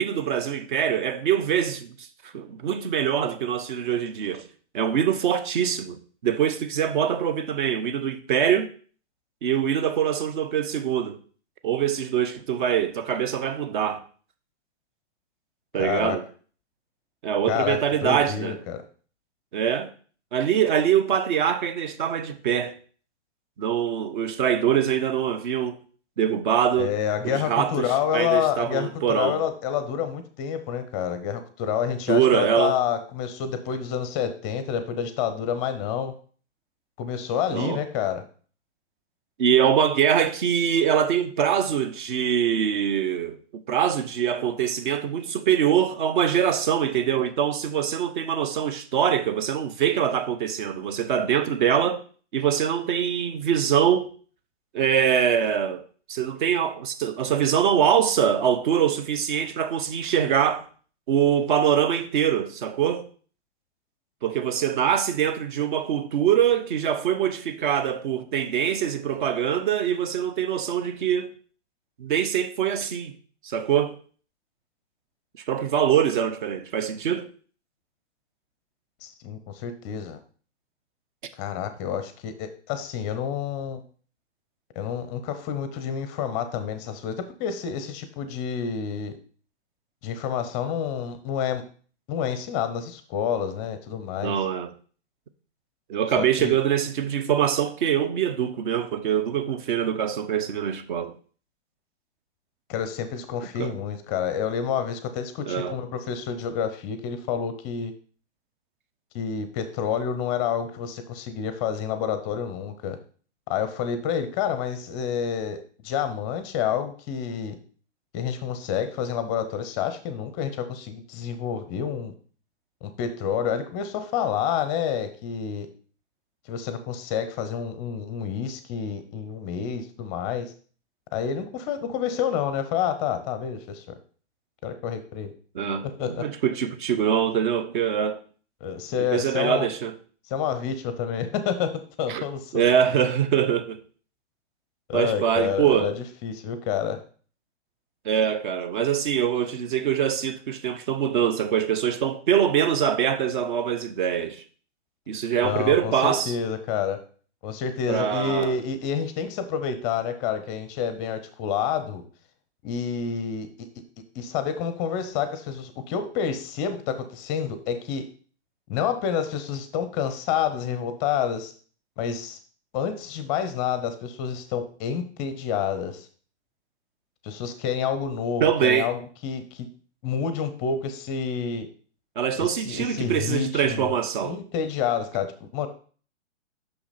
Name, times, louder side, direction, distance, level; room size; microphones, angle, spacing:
voice 1, 0.0-2.1 2.3-4.5 4.7-8.7 9.4-11.2 11.6-14.0 15.7-16.3 17.2-18.6 19.5-19.9 20.3-22.8 23.6-25.8 26.2-26.9 27.2-29.4 32.1-32.7 37.5-37.8 39.4-52.0 52.3-54.1 54.7-60.7 61.1-63.1 64.2-71.3 72.0-73.1 73.4-74.0 75.5-77.3 94.2-94.7 95.9-101.2 103.6-103.7 105.5-105.7 135.5-138.2 139.0-139.9 142.1-142.2 142.5-143.8 144.9-145.9 148.0-154.4 155.1-156.3 157.9-158.5 178.4-178.9 182.2-184.4, right 9 dB, 45° right, 0.8 m, -23 dB
voice 2, 15.8-16.2 17.5-18.8 26.8-36.1 37.0-38.2 79.0-80.2 81.3-83.8 84.8-89.1 90.0-91.6 92.1-94.4 96.1-96.6 102.7-107.9 109.1-113.0 113.5-115.6 115.8-117.6 118.1-122.1 122.8-125.7 126.5-130.5 131.1-133.8 134.6-135.3 136.0-136.3 138.6-139.7 140.3-142.7 144.9-147.0 155.4-157.0 157.4-162.0 162.6-163.5 164.1-168.0 168.7-171.5 172.0-172.4 172.7-176.1 177.2-179.7 180.0-181.7 182.4-184.0 184.2-185.7, left 8 dB, 20° left, 0.6 m, -28 dB
6.0 x 5.8 x 4.2 m
hypercardioid pair, 130°, 36 cm